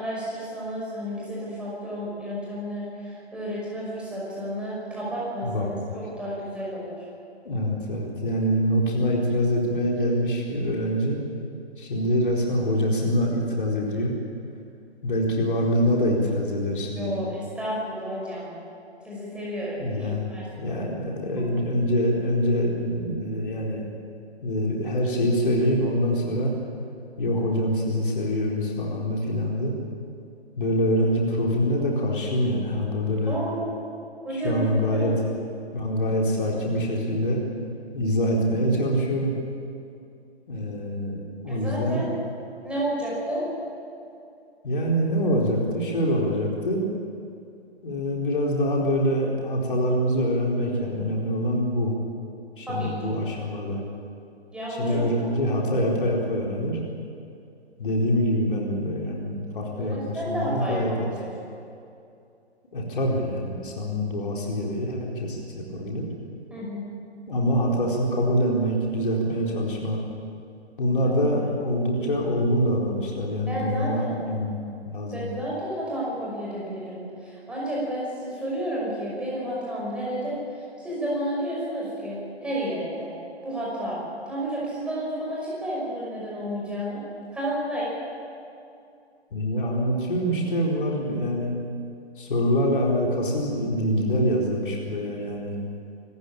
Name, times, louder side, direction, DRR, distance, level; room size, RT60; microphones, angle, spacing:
voice 1, 0.0-7.0 17.0-18.5 19.0-20.8 33.3-33.7 34.2-35.1 41.5-42.1 42.6-43.4 52.7-53.2 54.5-55.3 59.7-61.3 66.5-66.8 71.0-71.1 73.5-74.2 75.1-80.4 80.8-83.1 83.4-84.0 84.3-87.0 87.3-87.9, equal, 5° right, -6 dB, 5.7 m, -31 dB
voice 2, 5.4-5.9 7.4-11.2 11.8-14.2 15.0-17.1 19.8-23.8 24.4-26.6 27.2-29.7 30.6-33.4 34.3-35.2 35.7-37.4 37.9-39.3 40.5-42.0 44.6-46.8 47.8-51.9 52.6-53.8 54.7-56.8 57.8-61.1 62.7-66.0 67.3-70.0 70.8-75.2 89.3-91.5 92.2-95.6, equal, 50° left, -2 dB, 4.3 m, -25 dB
26.5 x 14.5 x 8.8 m, 2.6 s
figure-of-eight pair, 135°, 33 cm